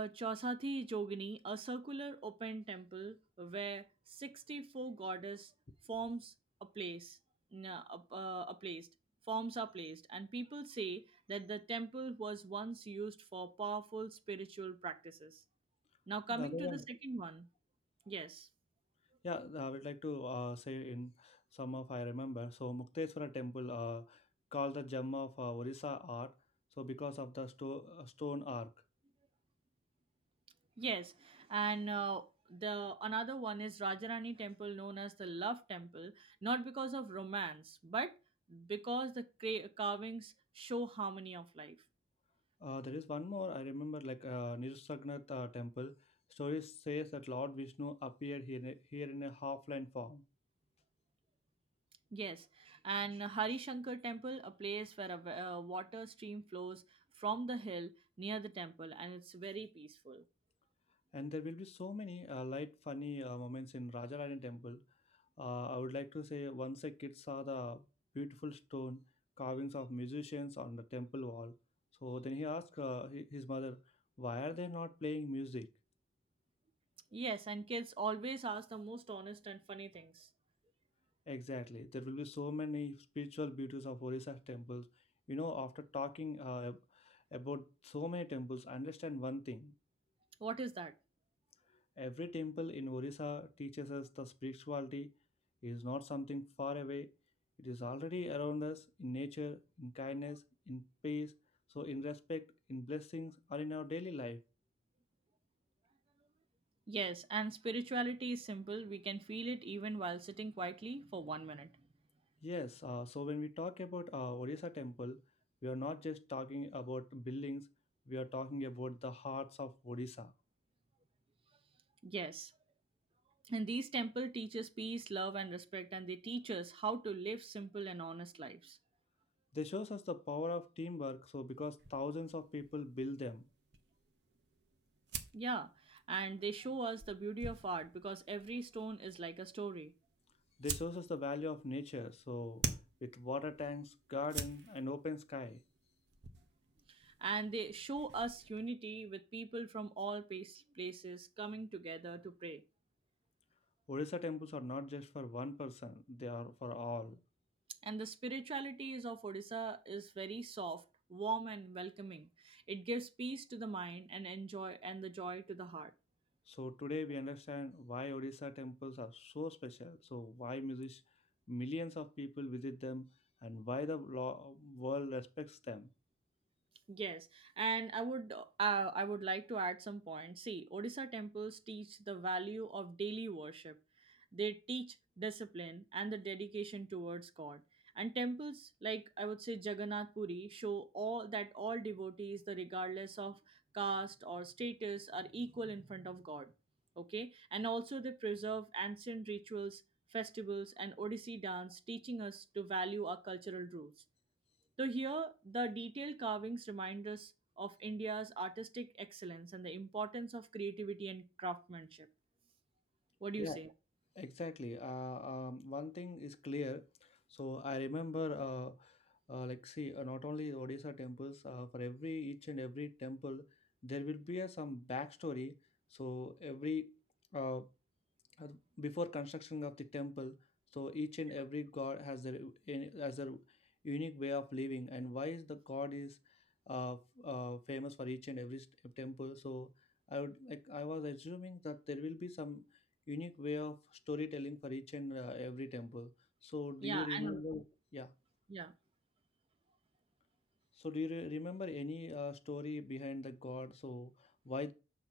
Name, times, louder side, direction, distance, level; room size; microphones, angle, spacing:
voice 1, 0.0-5.5 5.9-6.3 6.6-7.2 7.5-8.9 9.3-15.4 16.1-17.5 18.1-18.5 30.8-38.1 38.5-41.8 52.1-56.8 57.2-57.9 58.2-60.2 77.1-80.3 90.4-90.9 106.9-111.7 122.0-122.5 123.4-128.8 135.3-139.9 146.9-152.6 157.8-160.8 161.1-165.9 176.9-183.8 184.0-187.6 188.0-196.5 197.0-199.8 200.1-203.9 204.8-207.3 207.6-212.1 213.2-213.7 246.8-247.4 248.5-248.7, right 4 dB, 30° right, 0.4 m, -41 dB
voice 2, 16.3-16.8 19.2-24.2 24.5-26.3 26.8-28.7 42.6-45.9 46.3-50.2 61.1-64.8 65.4-67.9 68.1-69.0 69.4-71.5 72.0-73.8 74.2-75.7 81.3-84.8 85.3-89.7 92.0-95.1 95.6-97.1 97.6-101.3 101.7-104.4 112.4-115.2 115.6-117.7 118.1-120.3 129.5-133.5 140.6-142.6 143.0-145.6 153.9-157.2 166.5-171.0 171.5-173.1 173.4-175.9 213.4-213.6 214.2-219.0 219.3-223.4 223.8-225.5 225.9-226.9 227.3-227.7 228.4-230.4 230.7-233.4 233.8-236.2 236.7-238.7 239.0-239.7 240.1-242.6 243.1-246.1 246.4-247.6 247.9-248.1 250.8-254.7, left 2 dB, 35° left, 0.4 m, -41 dB
sound 1, 131.8-148.7, right 5 dB, 60° right, 0.8 m, -49 dB
6.7 x 2.9 x 5.8 m
head